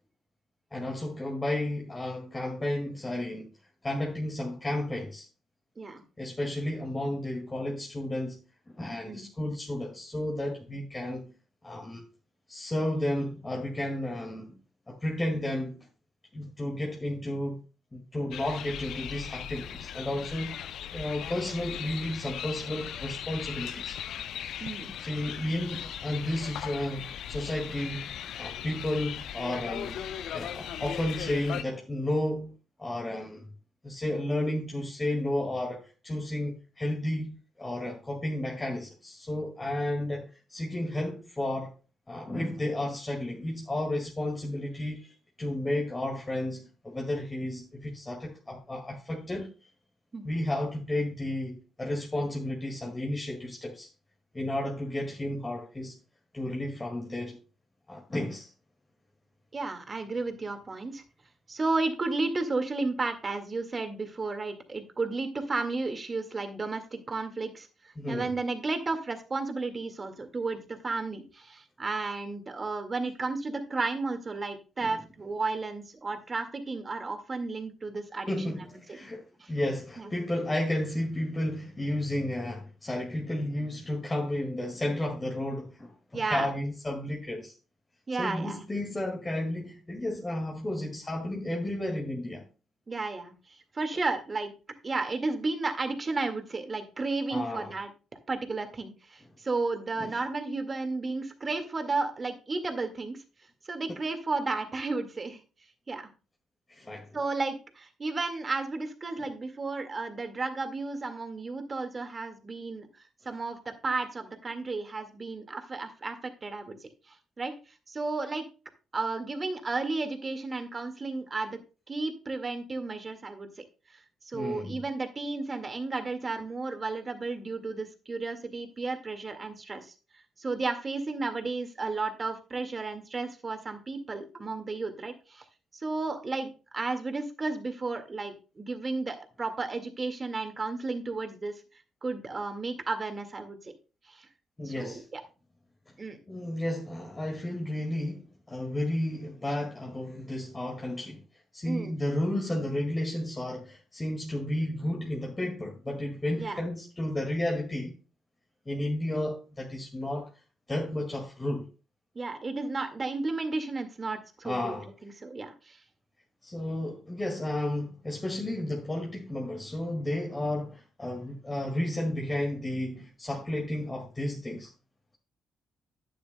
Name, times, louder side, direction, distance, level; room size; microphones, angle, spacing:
voice 1, 0.7-3.5 3.8-5.3 6.2-11.3 11.6-12.1 12.5-14.6 14.9-15.9 16.3-17.6 17.9-20.6 20.9-24.0 25.0-28.1 28.3-30.0 30.3-33.5 33.8-41.7 42.1-45.1 45.4-49.5 50.2-53.9 54.3-56.0 56.3-57.4 57.9-58.5 68.0-68.4 74.8-75.0 78.3-87.5 88.2-92.5 97.3-97.7 100.0-100.1 106.7-107.2 124.3-124.8 144.6-145.0 146.3-151.2 151.5-158.0 158.7-160.3 160.7-161.6 164.4-164.9 166.4-174.7, left 1 dB, 25° left, 2.1 m, -32 dB
sound 1, 18.3-31.6, left 9 dB, 65° left, 0.5 m, -38 dB
voice 2, 24.6-24.9 50.1-50.3 59.5-61.0 61.5-79.0 79.4-79.5 80.0-80.1 86.1-86.5 88.1-88.6 92.9-94.5 94.8-97.9 98.3-103.2 103.7-105.4 105.9-106.1 107.1-112.9 113.3-116.8 117.1-117.5 117.9-118.4 118.9-121.6 121.9-123.6 124.2-129.9 130.4-135.4 135.8-141.5 142.0-143.7 144.1-144.3 144.6-145.2 146.0-146.2 151.7-152.0 156.4-156.6 162.2-164.7 165.0-165.8, right 3 dB, 35° right, 1.9 m, -33 dB
11.5 x 8.8 x 2.2 m
hypercardioid pair, 45°, 0 cm